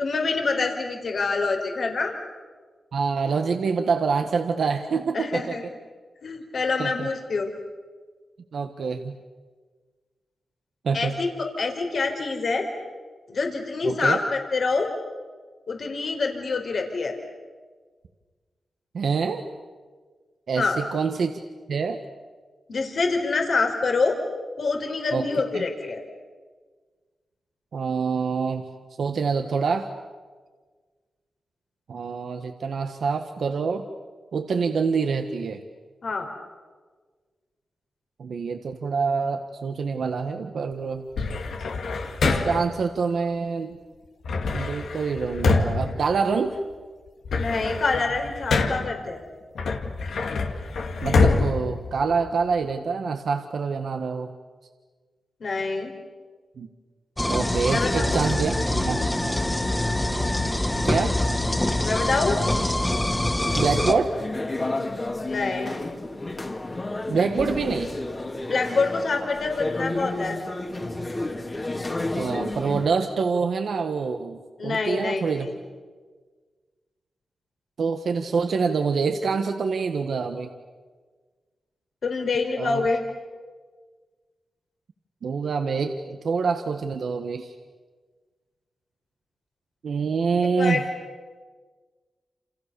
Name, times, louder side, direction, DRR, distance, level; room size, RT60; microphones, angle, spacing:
voice 1, 0.0-2.1 5.1-5.6 6.2-7.5 10.9-12.7 13.3-14.9 15.7-17.1 20.6-20.8 22.7-24.2 24.6-26.0 36.0-36.3 47.4-49.3 55.4-55.9 57.7-58.2 61.8-62.4 65.2-65.7 68.5-70.4 74.6-75.6 82.0-83.0 90.6-90.9, left 4 dB, 65° left, 4 dB, 4.4 m, -26 dB
voice 2, 2.9-5.6 6.8-7.1 8.5-9.1 10.8-11.1 13.8-14.2 18.9-19.4 20.5-21.4 21.7-22.0 25.1-25.3 25.5-25.6 27.7-28.7 29.0-29.9 31.9-33.9 34.3-35.6 38.2-41.0 42.2-43.8 44.5-46.6 51.0-54.3 56.6-56.7 57.3-59.0 60.8-61.2 63.5-64.1 67.1-67.9 72.1-75.5 77.8-80.5 82.6-82.8 85.2-87.5 89.8-90.8, right 5 dB, 75° right, 5 dB, 1.5 m, -26 dB
sound 1, 41.2-42.8 44.2-46.7 47.1-49.0 49.6-52.6, left 3 dB, 85° left, 2.3 m, -25 dB
sound 2, 57.2-63.9, left 1 dB, 15° left, 2.3 m, -24 dB
sound 3, 63.4-72.9, left 2 dB, 30° left, 2.5 m, -31 dB
28.5 x 28.5 x 6.9 m, 1.4 s
cardioid pair, 70°, 0 cm